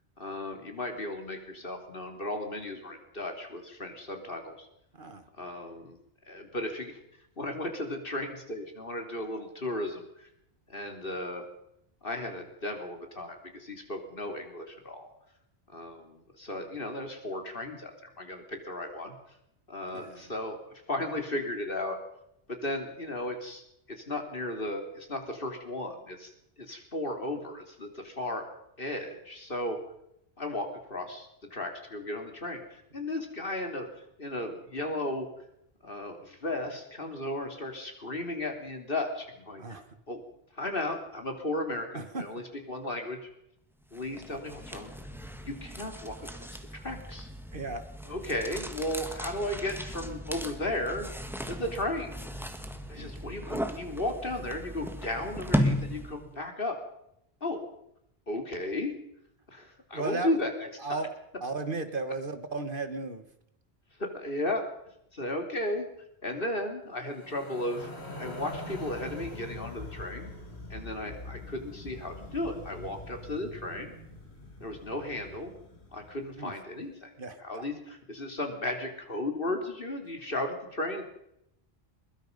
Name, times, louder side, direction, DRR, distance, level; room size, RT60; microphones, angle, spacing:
voice 1, 0.2-4.7 5.4-6.0 6.3-7.0 7.4-10.3 10.7-11.4 12.0-15.1 15.7-19.2 19.7-22.0 22.5-23.6 23.9-26.3 26.6-28.4 28.8-29.8 30.4-33.9 34.2-35.3 35.8-39.6 40.1-40.2 40.5-43.3 43.9-44.9 45.4-46.3 46.7-47.3 48.0-51.1 51.5-52.1 52.9-56.8 57.4-57.6 58.3-59.0 59.5-61.0 64.0-64.6 65.1-65.9 66.2-67.9 68.1-70.3 70.7-73.9 74.6-75.5 75.9-77.1 77.4-81.0, left 1 dB, 55° left, 4 dB, 3.4 m, -35 dB
voice 2, 4.9-5.2 19.9-20.3 39.6-39.8 41.9-42.2 47.5-47.8 53.0-53.1 59.9-60.4 60.8-61.1 61.4-63.2 76.4-76.5 77.2-77.6, right 3 dB, 55° right, 10 dB, 1.7 m, -35 dB
sound 1, 43.9-56.3, equal, ahead, 1.7 m, -36 dB
sound 2, 67.0-76.4, left 1 dB, 85° left, 4.7 m, -44 dB
22.0 x 22.0 x 5.4 m, 0.78 s
omnidirectional pair, 1.1 m